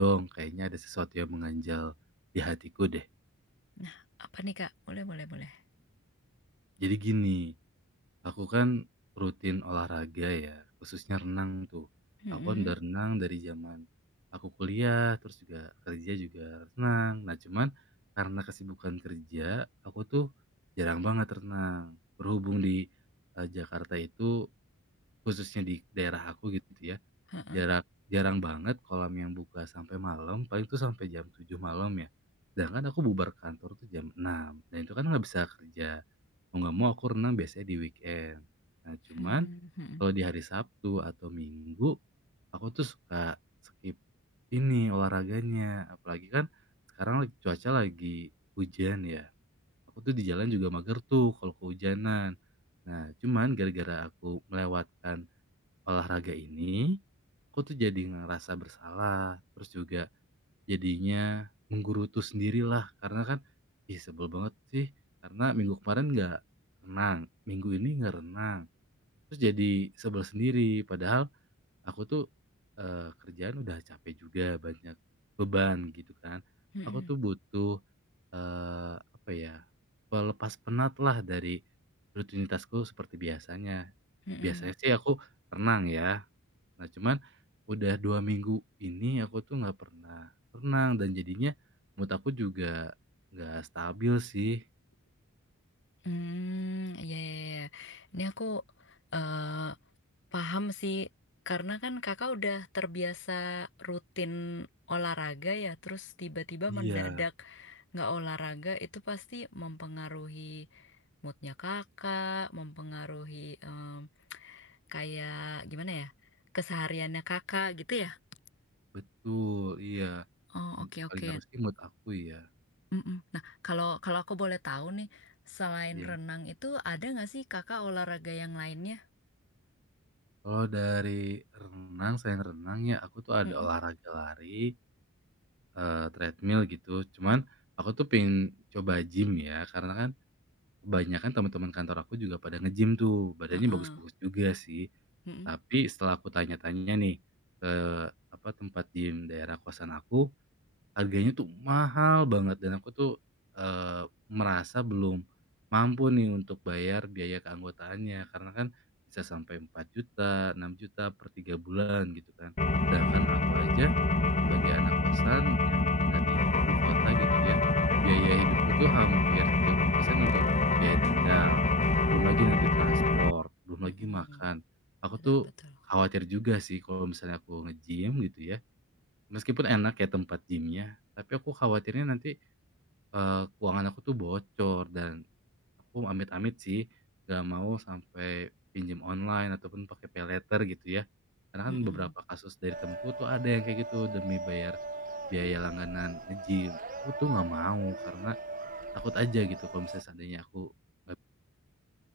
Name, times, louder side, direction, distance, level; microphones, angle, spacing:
voice 1, 0.0-1.9 2.3-3.1 6.8-7.5 8.2-8.9 9.2-11.9 12.3-13.9 14.3-17.7 18.2-19.7 19.9-20.3 20.8-22.9 23.4-24.5 25.3-27.0 27.5-27.8 28.1-32.1 32.6-36.0 36.5-38.4 38.8-39.5 40.0-42.0 42.5-43.4 43.8-43.9 44.5-46.5 47.0-48.3 48.6-49.3 50.0-52.3 52.9-55.3 55.9-57.0 57.6-60.1 60.7-63.4 63.9-64.9 65.2-66.4 66.8-68.7 69.3-71.3 71.8-72.3 72.8-74.9 75.4-76.4 76.9-77.8 78.3-79.0 79.3-79.6 80.1-81.6 82.1-83.9 84.4-86.2 86.8-87.3 87.7-91.5 92.0-92.9 93.3-94.6 106.7-107.2 118.9-120.2 120.8-122.5 125.9-126.1 130.4-134.7 135.7-137.5 137.8-140.1 140.8-144.9 145.5-147.2 147.6-148.1 148.4-150.3 151.0-153.2 153.5-155.3 155.7-158.7 159.1-162.5 162.9-164.0 164.5-167.6 168.0-170.5 170.8-171.6 172.1-174.6 175.0-175.5 175.9-178.6 179.3-182.4 183.1-185.2 185.9-186.9 187.3-188.5 188.7-189.9 190.1-191.1 191.5-194.8 195.3-196.8 197.0-198.4 198.9-200.7 201.1-201.2, right 1 dB, 55° right, 6.8 m, -32 dB
voice 2, 3.8-5.6 12.2-12.7 27.3-27.6 39.1-40.0 76.7-77.1 84.3-84.7 96.0-99.8 100.3-101.1 101.5-111.0 111.2-116.1 116.5-118.2 119.9-120.1 120.5-121.4 122.9-129.0 133.4-133.7 143.5-144.0 145.3-145.5 162.9-163.5 173.8-174.5 175.2-175.4 191.7-192.1, left 2 dB, 55° left, 5.9 m, -37 dB
sound 1, 162.6-173.3, left 2 dB, 30° left, 1.9 m, -26 dB
sound 2, 192.7-200.0, right 3 dB, 40° right, 5.0 m, -39 dB
head